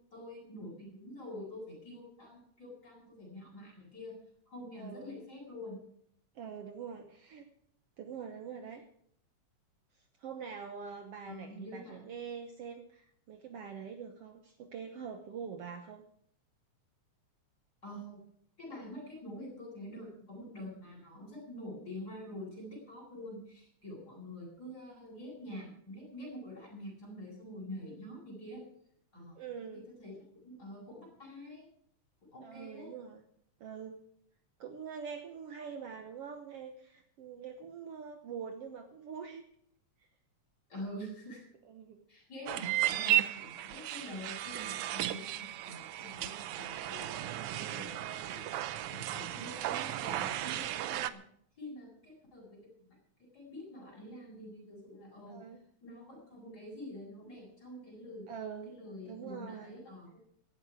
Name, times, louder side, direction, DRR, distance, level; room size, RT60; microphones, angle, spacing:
voice 1, 0.1-4.2 4.5-5.8 11.2-12.0 17.8-18.2 18.6-28.7 29.1-29.4 29.7-31.7 32.2-33.0 40.7-41.4 42.1-48.0 48.3-51.2 51.6-55.4 55.8-58.3 58.6-60.3, left 1 dB, 30° left, -2 dB, 8.5 m, -46 dB
voice 2, 4.8-5.2 6.4-7.5 8.0-8.8 10.2-16.0 29.4-29.9 32.4-33.2 33.6-34.0 34.6-39.5 41.7-42.0 48.0-48.4 55.3-55.6 58.3-58.7 59.0-59.8, right 6 dB, 60° right, 5 dB, 1.9 m, -44 dB
sound 1, 42.5-51.1, right 13 dB, 75° right, 1.3 m, -35 dB
16.5 x 13.0 x 5.0 m, 0.66 s
omnidirectional pair, 3.3 m